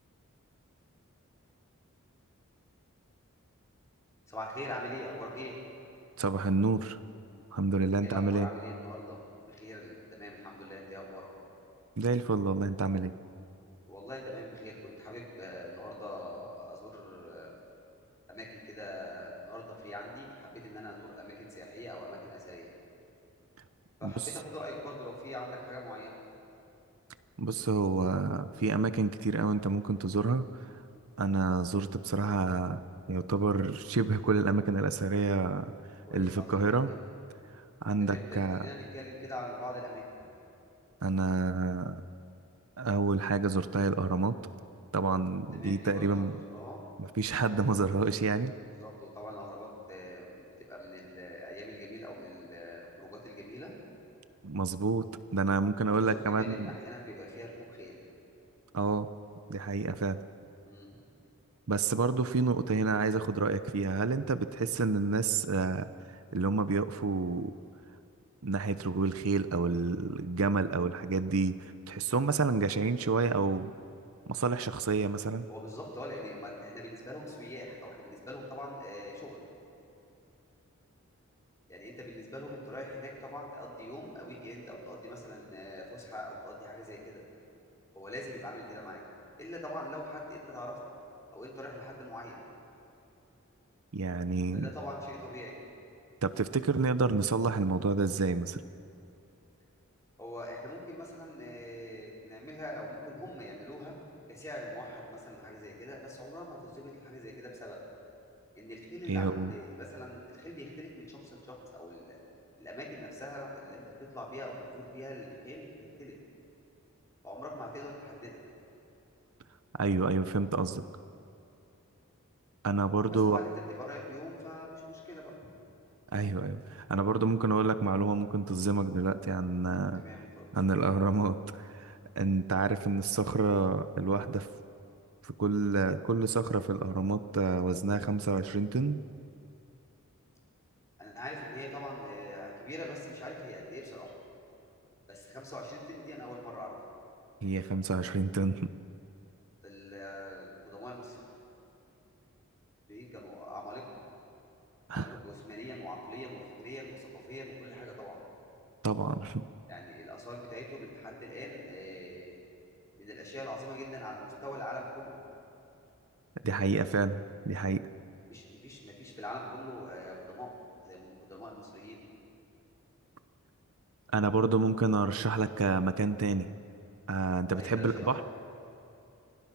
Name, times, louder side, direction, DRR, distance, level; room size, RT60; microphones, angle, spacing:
voice 1, 4.3-5.6 8.0-9.2 9.5-11.3 13.9-17.5 18.3-22.7 24.0-26.2 36.1-37.0 38.0-40.0 45.5-46.9 48.6-53.7 55.8-58.0 60.6-60.9 75.5-79.4 81.7-87.2 87.9-89.0 89.4-90.7 91.3-92.4 94.5-95.6 100.2-103.9 104.3-107.8 108.5-112.2 112.6-113.8 114.1-116.1 117.2-118.4 123.1-125.3 129.9-130.9 141.0-144.1 145.1-146.8 149.6-151.3 152.9-153.8 154.9-158.2 159.7-162.4 163.0-165.2 168.3-170.5 170.8-172.0 177.5-178.2, left 1 dB, 15° left, -4 dB, 5.0 m, -43 dB
voice 2, 6.2-7.0 7.5-8.5 12.0-13.1 24.0-24.1 27.4-30.5 31.2-32.8 33.1-35.7 36.1-36.9 37.8-38.6 41.0-42.0 42.8-44.3 44.9-46.4 47.0-48.5 54.4-55.0 55.3-56.7 58.7-59.1 59.5-60.2 61.7-65.9 66.3-67.5 68.4-73.7 74.3-75.4 93.9-94.7 96.2-98.6 109.1-109.5 119.8-120.8 122.6-123.4 126.1-130.0 130.5-134.5 135.2-139.0 147.4-148.7 154.9-155.2 158.8-159.4 166.4-167.2 167.4-167.8 174.1-176.5 177.1-178.2, right 4 dB, 75° right, 13 dB, 0.7 m, -29 dB
30.0 x 24.0 x 6.0 m, 2.8 s
head